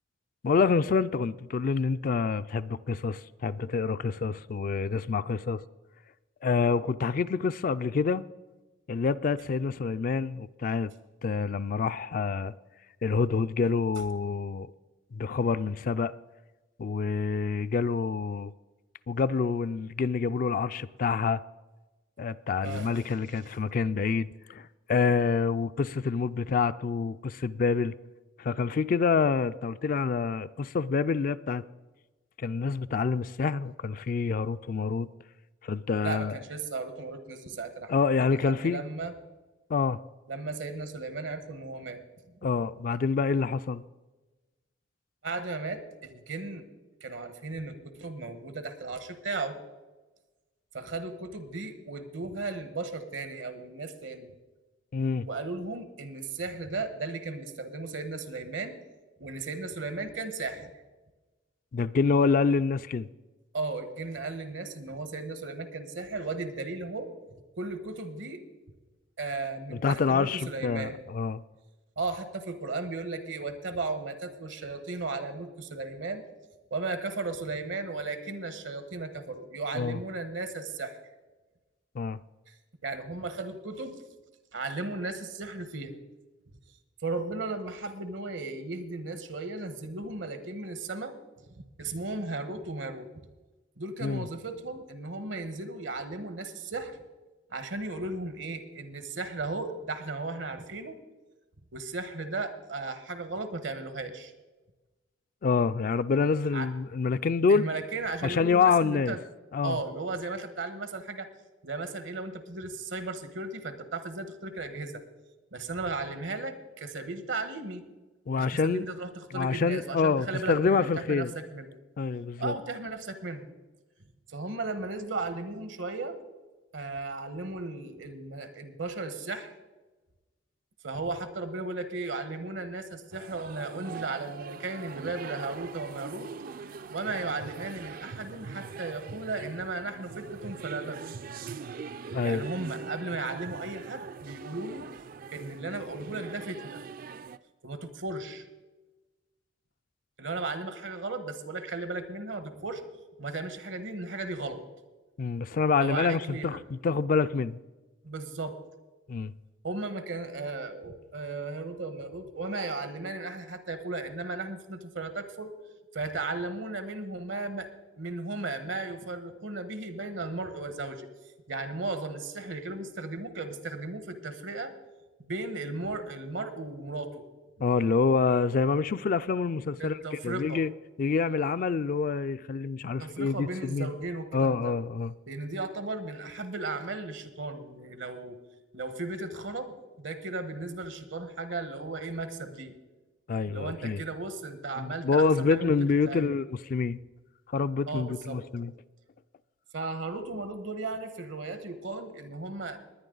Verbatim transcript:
بقول لك يا مصطفى، انت كنت بتقول لي ان انت بتحب القصص، بتحب تقرا قصص وتسمع قصص. آه وكنت حكيت لي قصه قبل كده، اللي هي بتاعت سيدنا سليمان، وبتاعت آه لما راح آه الهدهد جاله بخبر من سبأ، وجاله وجاب له الجن، جابوا له العرش بتاعها، آه بتاع الملكه اللي كانت في مكان بعيد. آه وقصه الموت بتاعته وقصه بابل. فكان في كده، انت قلت لي على قصه في بابل اللي هي بتاعت كان الناس بتعلم السحر، وكان في هاروت وماروت. فانت لا، ما كانش لسه هاروت وماروت نزلوا ساعتها. اه يعني دي كان كانت في لما اه لما سيدنا سليمان عرفوا ان هو مات. اه بعدين بقى ايه اللي حصل؟ بعد ما مات الجن كانوا عارفين ان الكتب موجوده تحت العرش بتاعه، فخدوا الكتب دي وادوها للبشر تاني او للناس تاني، امم وقالوا لهم ان السحر ده ده اللي كان بيستخدمه سيدنا سليمان، وان سيدنا سليمان كان ساحر. ده الجن هو اللي قال للناس كده؟ اه، الجن قال للناس ان هو سيدنا سليمان كان ساحر، وادي الدليل اهو. كل الكتب دي آه من من تحت تحت ملك العرش بتاع سليمان. اه اه، حتى في القرآن بيقول لك ايه: واتبعوا ما تتلو الشياطين على ملك سليمان وما كفر سليمان ولكن الشياطين كفروا اه يعلمون الناس السحر. اه يعني هم خدوا الكتب، علموا الناس السحر فيها. فربنا لما حب ان هو يهدي الناس شويه نزل لهم ملاكين من السماء اسمهم هاروت وماروت. دول كانوا امم وظيفتهم ان هم ينزلوا يعلموا الناس السحر، عشان يقولوا لهم ايه: ان السحر اهو ده احنا هو احنا عارفينه، والسحر ده آه، حاجه غلط ما تعملوهاش. اه يعني ربنا نزل ع- الملاكين دول الملكين عشان عشان يقولوا للناس يوعوا ان انت الناس. اه اللي اه هو زي ما انت بتتعلم مثلا حاجه، زي مثلا ايه، لو انت بتدرس سايبر سيكيورتي فانت بتعرف ازاي تخترق الاجهزه، بس انا بعلمها لك كسبيل تعليمي، مش كسبيل انت وعشان تروح تخترق الناس، وعشان وعشان اه تخلي بالك تستخدمها في منهم تحمي الخير. نفسك منهم. ايوه اه، بالظبط. وتحمي نفسك منهم. فهم لما نزلوا علموهم شويه، آه علموا ال- ال- البشر السحر. فهو حتى ربنا بيقول لك ايه: يعلمون الناس السحر وما انزل على الملكين ببابل هاروت وماروت وما يعلمان من احد حتى يقولا انما نحن فتنه فلا تكفر. يعني ايوه هم قبل ما يعلموا اي حد بيقولوا له ان اللي انا بقوله لك ده فتنه، فما تكفرش. اللي هو انا بعلمك حاجه غلط، بس بقول لك خلي بالك منها وما تكفرش، وما تعملش الحاجه دي، ان الحاجه دي غلط. مم. بس انا بعلمها لك بوعيك عشان ليها. تاخد تاخد بالك منه. بالظبط. مم. هما ما كان آه، آه، هاروت وماروت وما يعلمان من احد حتى يقولا انما نحن فتنة فلا تكفر، فيتعلمون منهما ما منهما ما يفرقون به بين المرء وزوجه. يعني معظم السحر اللي كانوا بيستخدموه كانوا بيستخدموه في التفرقة بين المرء المرء ومراته. اه اللي هو زي ما بنشوف في الافلام والمسلسلات كده، بيجي التفرقة يجي يعمل عمل اللي هو يخلي مش عارف ايه تفرقة دي بين تسيب مين. الزوجين اه والكلام ده. اه اه لأن دي يعتبر من أحب الأعمال للشيطان. يعني لو لو في بيت اتخرب ده كده بالنسبة للشيطان حاجة اللي هو إيه، مكسب ليه. لو ايوه أنت كده اكيد. بص أنت عملت بوظ أحسن بيت حاجة من ممكن بيوت تتعمل. المسلمين، خرب بيت من أه، بيوت بالظبط. المسلمين. فهاروت وماروت دول يعني في الروايات يقال إن هما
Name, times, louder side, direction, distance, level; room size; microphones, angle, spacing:
voice 1, 0.4-5.6 6.4-8.2 8.9-10.9 11.2-12.5 13.0-14.7 15.1-16.1 16.8-18.5 19.1-21.4 22.2-27.9 28.4-31.6 32.4-35.1 35.6-36.3 37.9-38.8 39.7-40.0 42.4-43.8 54.9-55.3 61.7-63.1 69.7-71.4 79.7-80.0 82.0-82.2 94.0-94.3 105.4-107.7 108.2-109.2 109.5-109.8 118.3-118.8 119.3-121.3 122.0-122.5 142.1-142.4 155.2-157.6 159.1-159.3 177.6-180.7 181.0-183.9 184.3-185.1 193.3-194.0 194.8-197.0 197.5-198.7, left 5 dB, 45° left, 0.3 m, -27 dB
voice 2, 22.6-23.0 23.3-23.4 36.0-38.0 38.5-39.1 40.3-42.0 45.2-46.7 47.0-49.6 50.7-54.3 55.3-58.7 59.2-60.7 63.5-67.1 67.6-68.4 69.2-71.0 72.0-76.2 76.7-81.0 82.8-84.0 84.5-86.0 87.0-91.1 91.8-93.1 93.8-97.0 97.5-101.0 101.7-104.3 106.5-106.7 107.5-109.2 109.6-111.3 111.6-115.0 115.5-117.8 118.3-121.8 122.4-123.5 124.3-126.2 126.7-129.5 130.8-136.3 136.9-141.0 142.2-144.9 145.3-146.8 147.6-148.4 150.2-152.8 153.2-154.6 155.8-156.6 158.0-158.6 159.6-165.5 165.9-167.7 168.0-171.1 171.5-174.7 175.2-177.2 179.8-180.6 183.0-184.7 185.3-188.4 188.7-192.7 193.5-195.7 196.0-196.4 197.9-198.4 199.7-202.8, right 3 dB, 80° right, 1.3 m, -35 dB
sound 1, 133.1-147.4, right 5 dB, 45° right, 0.4 m, -42 dB
20.0 x 10.0 x 3.9 m
head